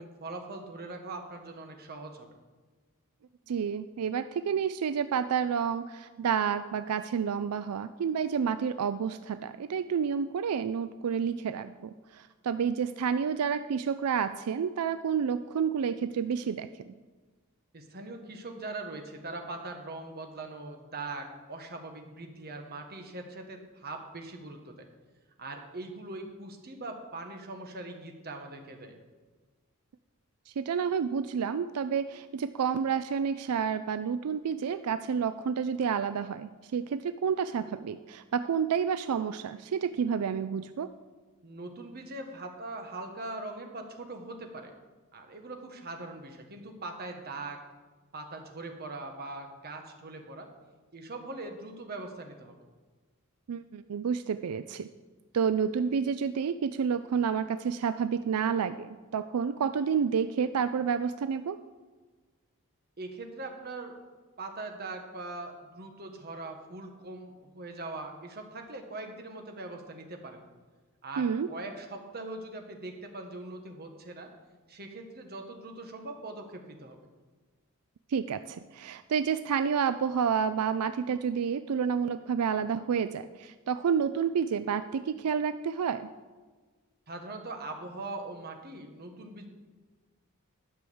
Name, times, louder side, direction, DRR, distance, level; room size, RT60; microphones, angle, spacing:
voice 1, 0.0-2.3 17.7-24.9 25.4-29.0 41.4-44.7 45.1-47.6 48.1-50.5 50.9-52.5 63.0-64.0 64.4-70.4 71.0-74.3 74.7-77.0 87.1-89.5, right 2 dB, 45° right, 4 dB, 1.5 m, -41 dB
voice 2, 3.5-16.7 30.5-40.9 53.5-54.9 55.3-61.6 71.2-71.5 78.1-86.1, right 7 dB, 85° right, 12 dB, 0.4 m, -29 dB
11.5 x 6.3 x 7.0 m, 1.3 s
head